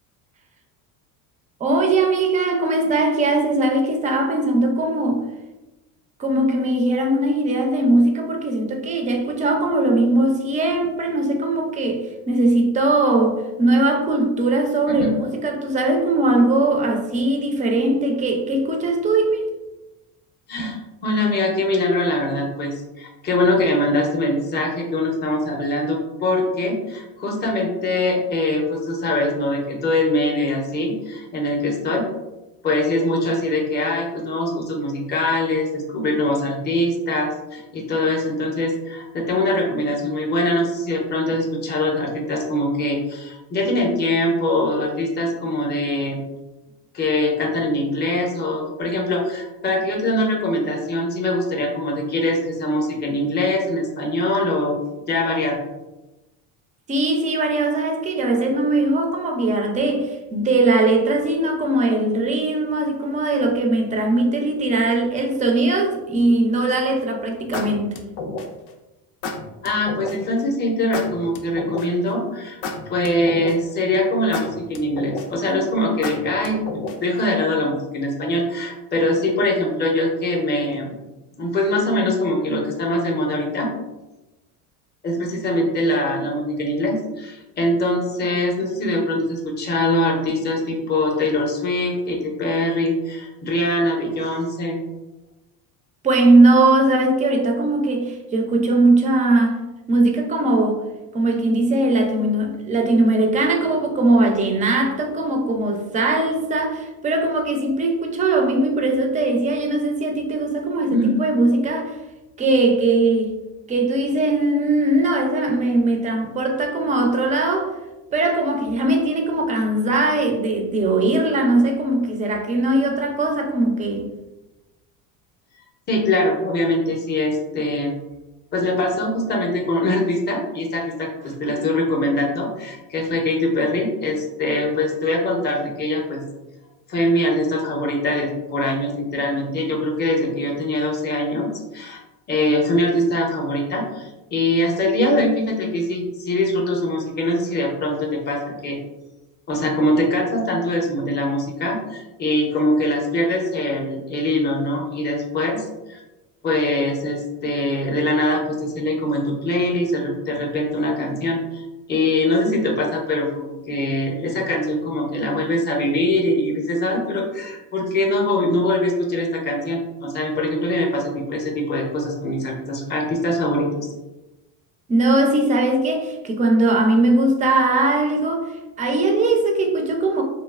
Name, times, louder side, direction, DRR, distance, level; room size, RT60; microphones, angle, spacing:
voice 1, 1.6-5.2 6.2-19.5 56.9-67.9 96.0-99.6 99.9-100.8 101.1-112.0 112.4-113.3 113.7-117.7 118.1-124.1 174.9-178.5 178.8-180.2, right 2 dB, 20° right, 3 dB, 0.3 m, -20 dB
voice 2, 20.5-32.1 32.6-46.3 46.9-54.8 55.1-55.6 69.6-80.9 81.3-83.7 85.0-94.8 110.9-111.1 125.9-127.9 128.5-136.2 136.9-142.0 142.3-148.8 149.5-156.0 156.4-173.8, left 1 dB, 25° left, 1 dB, 0.6 m, -22 dB
sound 1, 66.7-67.0 67.5-68.7 69.2-70.2 70.9-72.1 72.6-73.8 74.3-75.5 76.0-77.2, left 3 dB, 75° left, 0.5 m, -30 dB
3.1 x 2.3 x 2.3 m, 1.0 s
supercardioid pair, 115°, 41 cm